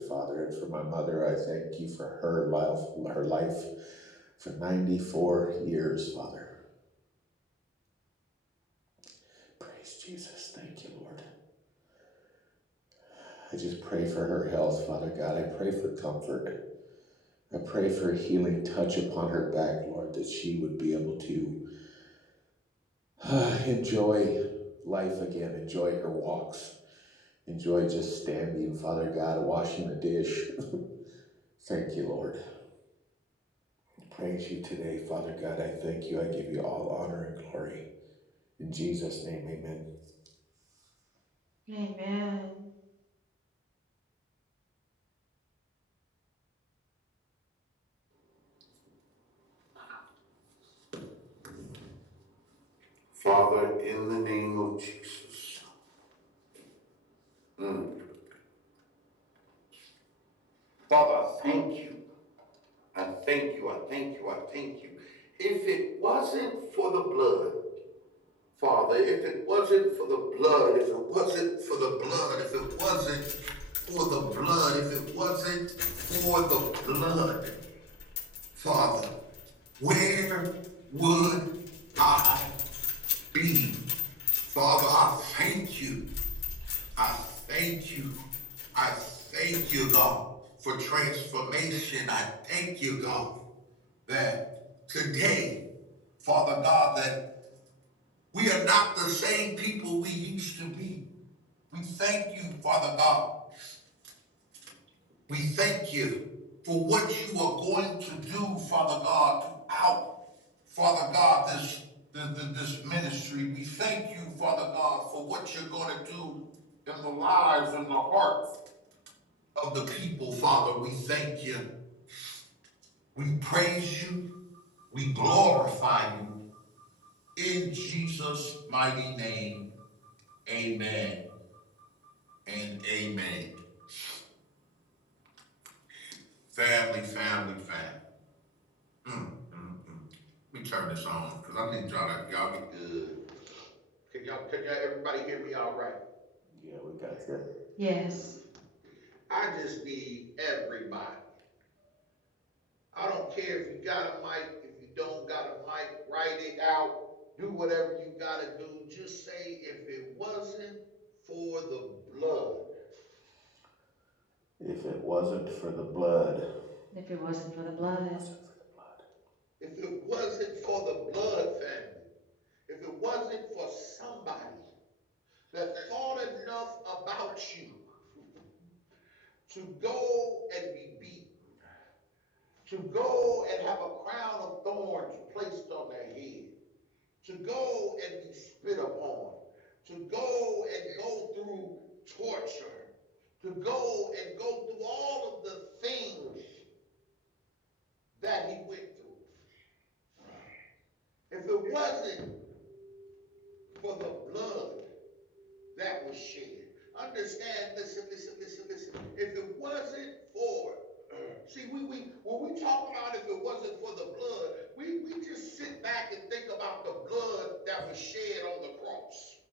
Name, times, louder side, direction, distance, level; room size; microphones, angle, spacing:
voice 1, 0.0-6.6 9.3-11.3 13.0-16.5 17.5-22.2 23.2-24.5 24.8-30.8 31.6-32.6 34.1-37.8 38.6-39.8 146.6-147.4 164.6-166.7 168.1-168.2 168.8-168.9 175.7-175.8 176.4-176.5 190.9-191.0 200.4-200.7, equal, 20° right, 1.8 m, -32 dB
voice 2, 41.7-42.7 147.8-148.3 166.9-168.2, equal, 45° right, 1.3 m, -34 dB
voice 3, 51.4-51.9 53.2-55.7 57.6-57.9 59.7-59.9 60.9-61.9 62.9-67.5 68.6-73.5 73.9-75.6 76.0-77.5 78.6-79.1 79.8-80.5 80.9-81.5 82.0-82.5 83.3-83.7 84.5-86.0 86.6-88.1 88.7-90.2 90.6-93.3 94.1-94.4 94.9-95.6 96.2-97.1 98.3-101.0 101.7-103.2 103.5-103.8 105.3-106.2 106.6-110.0 110.7-111.8 112.1-116.4 116.9-118.3 119.5-121.6 122.1-122.4 123.2-124.2 124.9-126.3 127.4-129.7 130.5-131.2 132.5-134.2 135.9-136.1 136.5-137.9 139.0-140.0 140.5-143.7 144.1-145.9 148.1-148.2 149.3-151.1 152.9-156.9 157.4-160.7 161.3-162.6 169.8-171.8 172.7-174.6 175.5-177.7 179.5-181.2 181.6-181.8 182.7-185.1 185.3-186.4 187.2-189.3 189.9-191.7 192.1-192.8 193.4-195.5 195.8-196.5 198.2-199.1 200.2-200.5 201.3-202.2 202.9-203.0 203.7-204.7 205.7-206.6 206.9-210.1 210.3-210.7 211.1-219.5, right 1 dB, 70° right, 3.1 m, -31 dB
sound 1, 72.5-78.5 78.7-78.8 79.3-80.7 81.0-90.1, left 9 dB, 70° left, 3.6 m, -34 dB
14.0 x 6.0 x 3.6 m
head